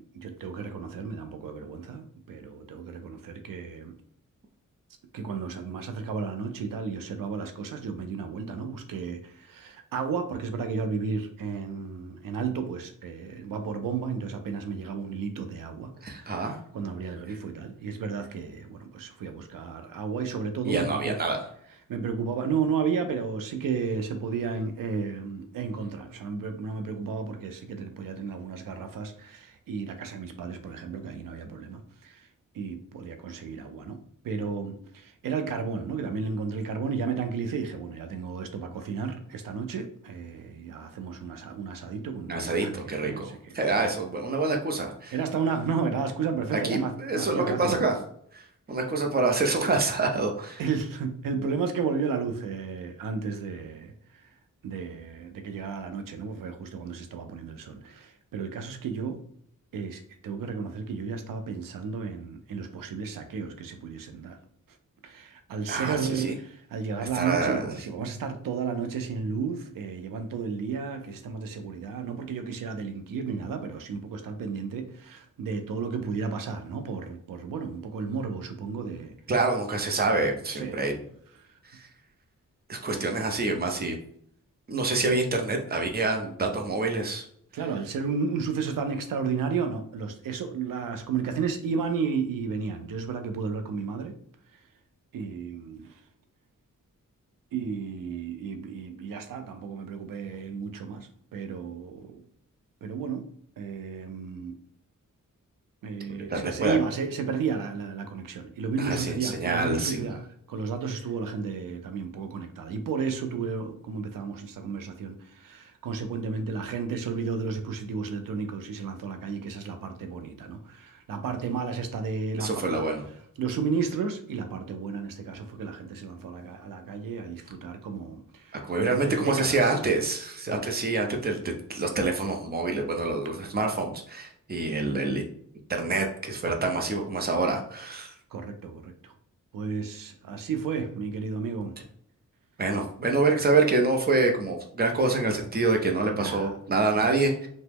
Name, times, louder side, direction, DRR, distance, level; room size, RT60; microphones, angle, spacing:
voice 1, 0.0-3.9 5.1-16.5 16.7-21.2 21.9-32.3 32.5-43.6 45.1-47.8 50.6-54.3 54.6-59.2 59.7-64.4 65.0-79.2 80.5-81.0 81.4-81.5 87.5-94.1 95.1-96.0 97.5-102.2 102.8-103.2 103.6-104.6 105.8-122.8 123.4-129.8 130.5-130.6 135.9-136.0 138.3-139.1 139.5-141.7 146.1-146.5 147.0-147.1, right 5 dB, 90° right, 7 dB, 0.5 m, -33 dB
voice 2, 16.0-16.6 20.6-21.4 42.3-45.1 46.6-48.0 48.3-48.4 48.7-50.6 65.7-66.3 67.1-67.7 79.3-80.9 81.7-81.8 82.7-84.0 84.7-87.2 106.3-106.8 108.8-110.0 122.4-123.0 128.5-135.2 135.7-138.1 142.6-147.5, right 3 dB, 30° right, 3 dB, 0.6 m, -26 dB
2.9 x 2.1 x 3.4 m, 0.65 s
cardioid pair, 75°, 32 cm